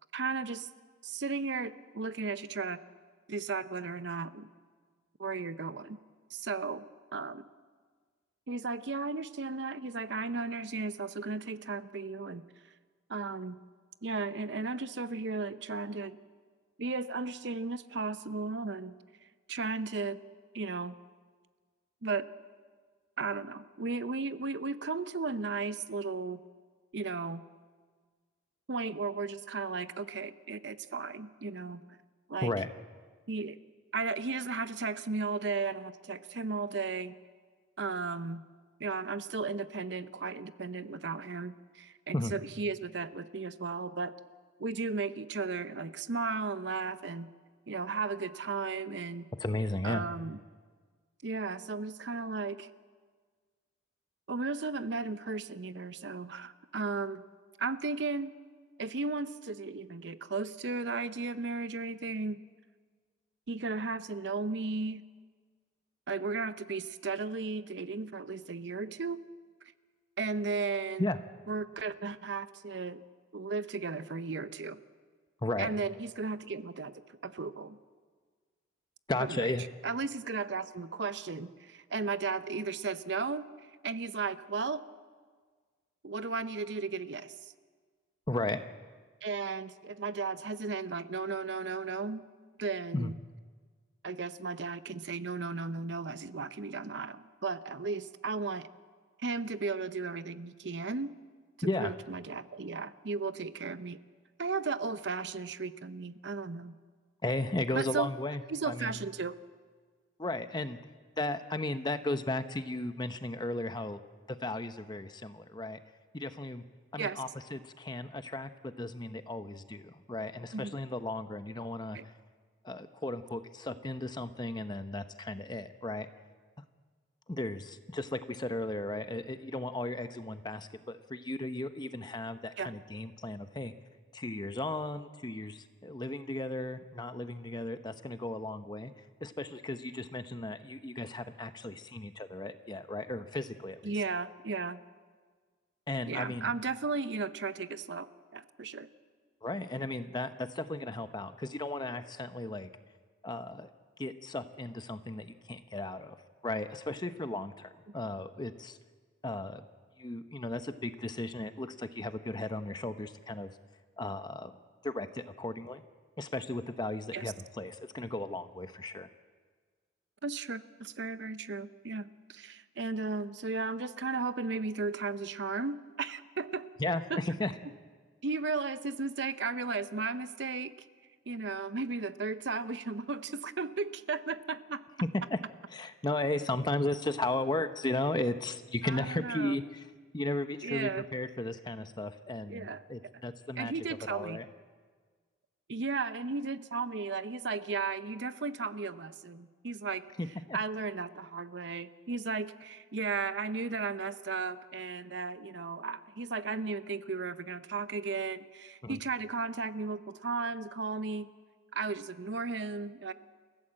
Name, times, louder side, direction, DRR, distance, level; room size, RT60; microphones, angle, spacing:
voice 1, 0.1-0.7 1.0-2.8 3.3-4.5 5.2-6.0 6.3-6.8 7.1-7.5 8.5-12.4 13.1-13.6 14.0-16.2 16.8-19.0 19.5-20.2 20.5-21.0 22.0-22.3 23.2-26.4 26.9-27.4 28.7-31.8 32.3-32.5 33.3-33.6 33.9-37.1 37.8-38.4 38.8-44.2 44.6-47.3 47.7-49.3 49.8-50.4 51.2-52.7 54.3-57.2 57.6-58.3 58.8-62.4 63.5-65.0 66.1-69.2 70.2-71.1 71.5-73.0 73.3-74.8 75.6-77.8 79.2-79.5 79.8-83.5 83.8-84.8 86.0-87.3 89.2-92.3 92.6-93.2 94.0-98.7 99.2-101.1 101.6-104.0 104.4-106.7 107.7-108.1 108.5-109.3 117.0-117.2 120.5-120.7 121.9-122.1 132.6-132.7 143.8-144.8 146.1-148.9 167.1-167.2 170.2-176.7 177.1-177.2 178.2-180.7 181.3-184.8 188.8-189.6 190.6-191.1 192.5-192.8 193.6-194.4 195.7-200.1 200.5-211.3 211.7-213.1, right 4 dB, 65° right, 14 dB, 0.7 m, -35 dB
voice 2, 49.4-50.1 71.0-71.2 75.4-75.7 79.1-79.6 88.3-88.6 92.9-93.1 101.6-101.9 107.2-109.0 110.2-110.8 111.2-114.0 114.3-115.8 116.1-116.6 116.9-122.0 122.6-126.1 127.3-133.7 134.1-138.9 139.2-143.9 145.9-146.5 149.4-152.7 153.2-153.7 154.0-156.2 156.4-158.8 159.2-159.6 160.0-163.5 164.0-164.5 164.8-165.8 166.2-169.1 176.8-177.5 185.3-185.4 185.7-189.8 190.1-193.7 194.1-194.5 200.2-200.6 208.8-209.0, left 2 dB, 20° left, 10 dB, 0.8 m, -35 dB
28.5 x 15.5 x 7.6 m, 1.5 s
head